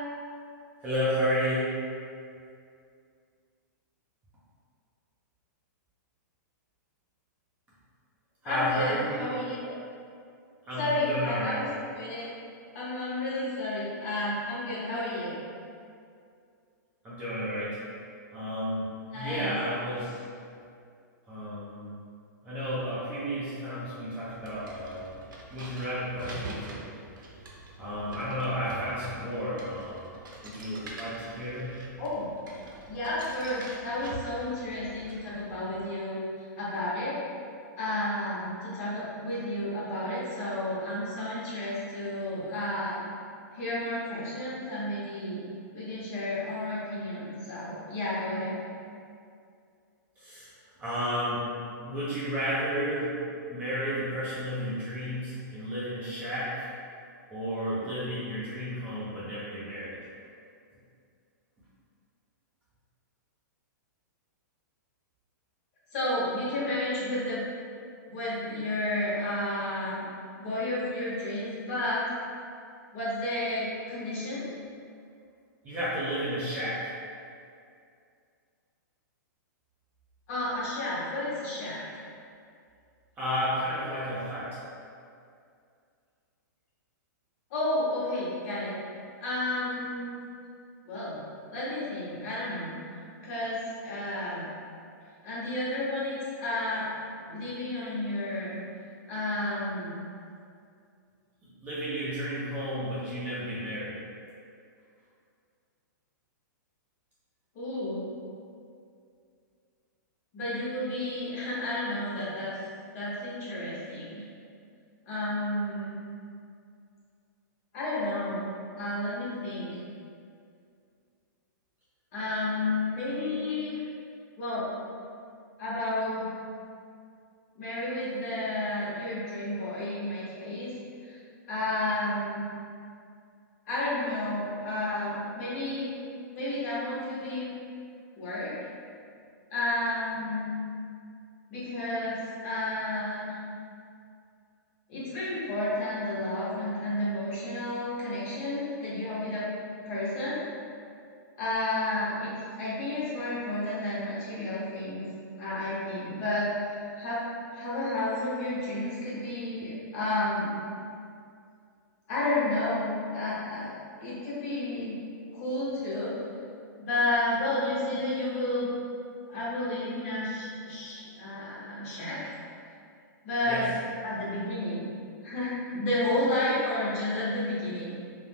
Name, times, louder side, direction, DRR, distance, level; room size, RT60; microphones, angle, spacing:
voice 1, 0.8-1.8 8.4-9.2 10.6-11.6 17.0-17.8 18.3-18.9 19.1-20.2 21.3-21.9 22.4-25.2 25.5-26.9 27.8-30.1 30.4-31.7 50.2-50.5 50.8-51.4 51.8-53.2 53.5-56.7 57.3-60.0 75.6-76.9 83.2-84.6 101.4-103.9 173.4-173.6, equal, 15° right, -10 dB, 0.5 m, -32 dB
voice 2, 8.4-9.5 10.8-12.3 12.7-15.3 19.1-19.6 32.0-32.3 32.9-36.2 36.6-37.2 37.8-43.1 43.5-45.4 45.7-48.5 65.9-67.4 68.1-70.0 70.4-72.1 72.9-74.5 80.3-81.8 87.5-88.8 89.2-90.0 90.8-91.2 91.5-94.6 95.2-96.9 97.3-98.6 99.1-100.0 107.5-108.0 110.3-112.5 112.9-114.2 115.1-115.9 117.7-118.5 118.8-119.8 122.1-123.8 124.4-124.7 125.6-126.3 127.6-130.7 131.0-131.2 131.5-132.4 133.7-135.9 136.3-137.5 138.1-138.5 139.5-140.5 141.5-143.3 144.9-149.5 149.9-150.4 151.4-155.1 155.4-157.2 157.5-160.6 162.1-165.0 165.3-166.2 166.8-168.7 169.3-172.3 173.2-173.7 174.0-174.9 175.2-178.0, left 1 dB, 45° left, -8 dB, 1.0 m, -31 dB
sound 1, 24.3-35.9, right 2 dB, 85° right, 0.5 m, -45 dB
2.4 x 2.1 x 3.2 m, 2.4 s
hypercardioid pair, 155°, 11 cm